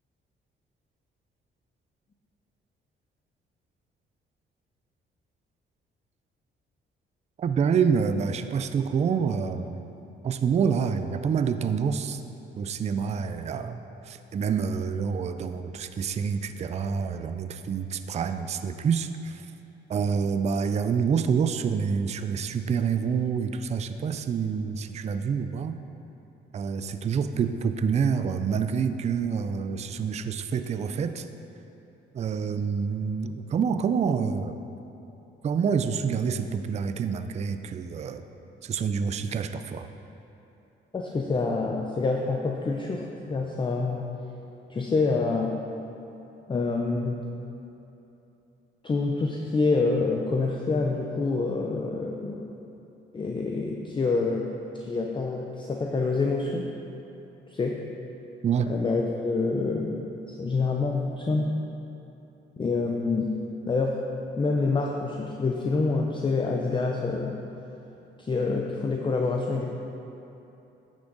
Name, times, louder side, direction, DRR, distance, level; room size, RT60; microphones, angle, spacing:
voice 1, 7.4-9.8 10.2-12.2 12.6-19.5 19.9-25.8 26.5-31.3 32.1-34.6 35.4-38.2 38.6-39.9 58.4-58.7, right 6 dB, 35° right, 9 dB, 0.4 m, -27 dB
voice 2, 40.9-44.1 44.7-45.6 46.5-47.2 48.8-52.5 53.1-54.5 54.7-56.7 57.5-57.8 58.7-61.6 62.6-63.4 63.7-64.0 64.4-67.4 68.2-69.6, left 3 dB, 25° left, 1 dB, 0.6 m, -27 dB
10.0 x 6.1 x 3.8 m, 3.0 s
cardioid pair, 90°, 20 cm